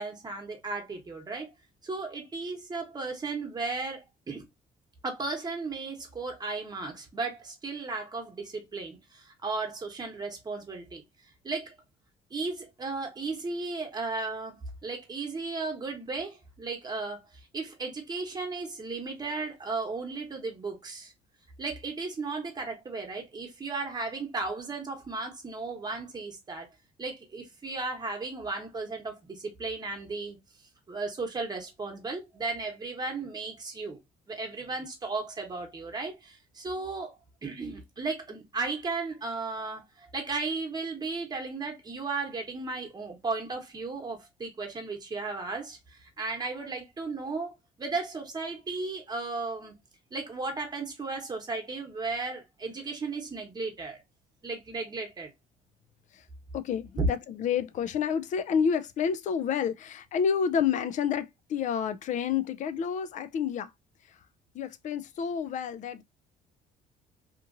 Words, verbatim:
and the attitude, right? So it is a person where a person may score high marks but still lack of discipline or social responsibility. Like is uh, easy uh, like easy a good way, like uh, if education is limited uh, only to the books, like it is not the correct way, right? If you are having thousands of marks, no one sees that. Like if you are having one percent of discipline and the uh, social responsible, then everyone makes you, everyone talks about you, right? So like I can uh, like I will be telling that you are getting my o- point of view of the question which you have asked, and I would like to know whether society, um, like what happens to a society where education is neglected, like neglected. Okay, that's a great question, I would say, and you explained so well. And you the mentioned that the uh, train ticket laws. I think yeah, you explained so well that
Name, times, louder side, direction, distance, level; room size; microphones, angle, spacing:
voice 1, 0.0-1.5 1.8-4.5 5.0-11.0 11.4-11.8 12.3-21.1 21.6-26.7 27.0-30.4 30.9-34.0 34.3-37.2 37.4-49.8 50.1-54.0 54.4-55.3 57.0-57.1, right 3 dB, 25° right, 1.0 m, -35 dB
voice 2, 56.5-63.7 64.1-64.2 64.5-66.0, left 7 dB, 45° left, 0.4 m, -29 dB
2.9 x 2.5 x 2.5 m
cardioid pair, 110°, 17 cm